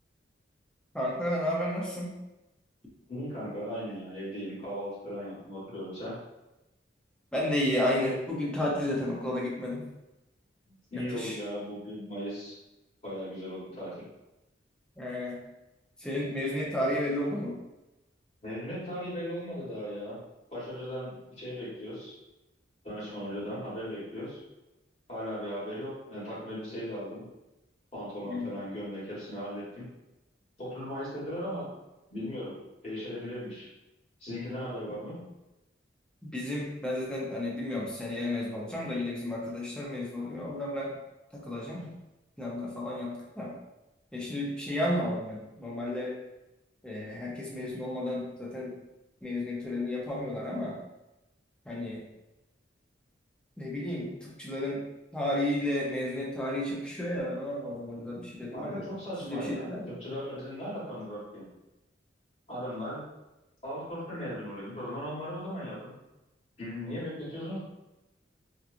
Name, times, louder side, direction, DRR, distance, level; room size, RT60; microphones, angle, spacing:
voice 1, 0.9-2.1 7.3-9.9 11.1-11.4 15.0-15.4 16.0-17.6 28.2-28.5 36.2-41.0 41.3-41.9 42.4-43.6 44.1-46.2 46.8-48.8 49.2-50.8 51.7-52.0 53.6-54.8 55.1-59.9, left 1 dB, 5° left, -5 dB, 0.5 m, -32 dB
voice 2, 3.1-6.1 10.9-12.5 13.0-14.0 18.4-20.2 20.5-22.1 22.8-24.4 25.1-27.2 27.9-29.9 30.6-31.7 32.1-32.6 32.8-33.7 34.2-35.2 58.5-61.4 62.5-63.0 63.6-65.9 66.6-67.6, equal, 35° left, -9 dB, 1.4 m, -37 dB
2.9 x 2.3 x 2.4 m, 0.98 s
head